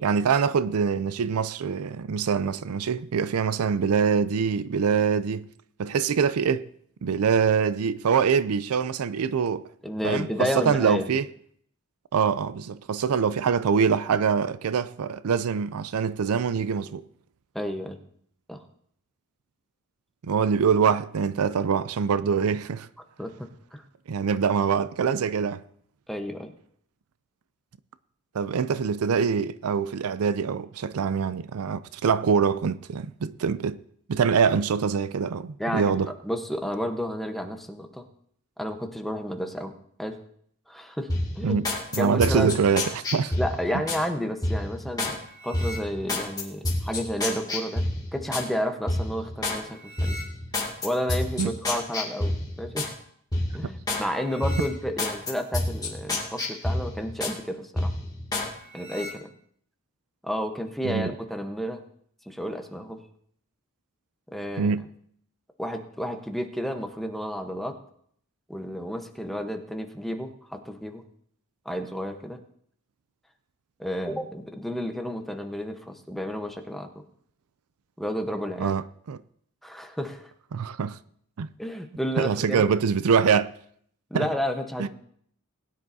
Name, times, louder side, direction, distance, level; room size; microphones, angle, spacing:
voice 1, 0.0-5.5 5.8-6.7 7.0-9.7 10.0-11.2 12.1-17.1 20.2-22.9 24.1-25.6 28.3-33.8 34.1-36.1 41.4-41.7 41.9-43.3 51.4-51.5 60.8-61.1 64.6-64.8 78.6-79.2 80.5-81.0 81.4-81.5 82.2-83.5 84.1-84.3 84.8-84.9, right 6 dB, 75° right, 0.4 m, -24 dB
voice 2, 9.8-11.1 17.5-18.0 18.5-18.6 23.2-23.8 26.1-26.5 35.6-38.1 38.6-40.2 40.7-41.1 41.4-41.6 42.0-42.5 43.4-45.2 45.4-47.9 48.1-50.2 50.5-52.9 53.5-57.9 58.7-59.3 60.2-61.8 62.3-63.0 64.3-64.7 65.6-67.8 68.5-71.0 71.6-72.4 73.8-76.9 78.0-78.8 79.6-80.3 81.6-82.7 84.1-84.9, equal, ahead, 1.0 m, -31 dB
sound 1, 41.1-44.0 44.4-45.2 45.5-48.5 48.9-49.6 50.0-52.9 53.3-54.1 54.4-57.4 57.8-58.5 58.8-59.1, left 2 dB, 20° left, 2.4 m, -29 dB
20.5 x 9.9 x 2.7 m
head